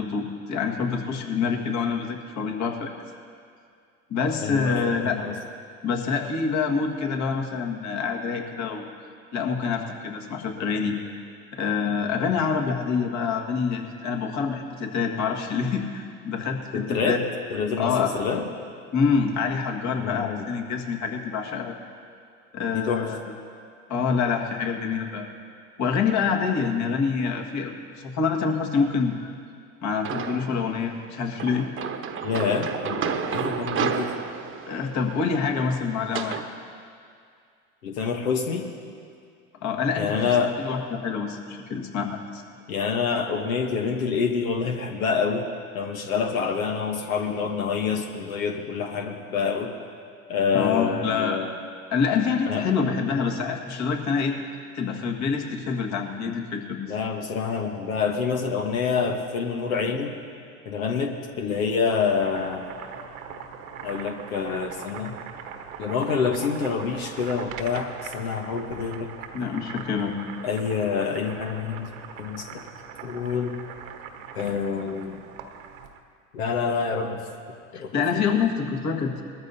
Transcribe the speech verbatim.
يعني فضلت تخش في دماغي كده وانا بذاكر فمش بعرف اركز. بس ايوه ايوه آه، لا. فاهم قصدي. بس لا، في بقى مود كده اللي هو مثلا قاعد رايق كده و... لا ممكن افتح كده اسمع شويه اغاني. آه، اغاني عربي عاديه بقى، اغاني. انا مؤخرا بحب التترات، ما اعرفش ليه. دخلت في التترات. التترات. التترات اه. المسلسلات. امم علي حجار بقى، امم حسين الجسمي، الحاجات دي بعشقها. دي تحفه. اه. آه، لا لا، في حاجات جميله فعلا. واغاني بقى عاديه يعني، اغاني في سبحان الله تامر حسني ممكن ما تردلوش ولا اغنيه، مش عارف ليه. ياه، ليه يا عم ليه كده؟ آه، طب قولي حاجه مثلا معلقه معاك. لتامر حسني. اه لا، يعني تامر حسني في انا واحده حلوه بس مش فاكر اسمها حتى. يعني انا اغنيه يا بنت الايه دي والله بحبها قوي، لو مش شغاله في العربيه انا واصحابي بنقعد نهيص ونزيط وكل حاجه، بحبها قوي. اه لا آه. لا، انا في حاجات انا حلوه بحبها بس عارف مش لدرجه انا ايه تبقى في البلاي ليست الفيفوريت عندي، هي دي الفكره بس. لا بصراحه انا بحبها، في مثلا اغنيه في فيلم نور عيني اتغنت اللي هي، اقول لك آه، استنى، لما هو كانوا لابسين طرابيش كده وبتاع، استنى هحاول كده اقول لك. لا مش فاكرها. اي اي حاجه منهم كان مسكت تقول. آه. لا لا لا يا رب. لا انا في اغنيه افتكرتها كانت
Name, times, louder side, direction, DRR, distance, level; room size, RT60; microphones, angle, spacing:
voice 1, 0.0-2.9 4.1-5.2 5.8-8.9 9.3-11.0 11.5-17.2 17.8-18.1 18.9-21.7 22.5-23.2 23.9-25.3 25.8-29.3 29.8-31.7 34.7-36.4 39.6-40.2 40.6-42.4 50.5-51.4 51.9-54.4 54.8-56.9 69.3-70.2 77.7-79.2, left 5 dB, 45° left, 2 dB, 1.8 m, -26 dB
voice 2, 4.4-5.4 16.7-17.2 17.5-18.5 20.0-20.5 22.7-23.0 32.2-34.1 37.8-38.7 40.0-40.6 42.7-45.5 45.7-49.7 50.3-51.5 52.5-52.7 56.9-60.2 60.6-62.7 63.8-65.2 65.8-69.1 70.4-71.9 72.2-72.7 73.0-73.5 74.3-75.2 76.3-77.2 77.7-77.9, left 5 dB, 90° left, 3 dB, 1.2 m, -27 dB
sound 1, 30.1-30.7 31.4-36.5, right 7 dB, 30° right, 1.0 m, -31 dB
Boiling, 62.0-76.0, right 7 dB, 80° right, 1.2 m, -41 dB
20.5 x 14.0 x 2.8 m, 2.3 s
hypercardioid pair, 95°, 40 cm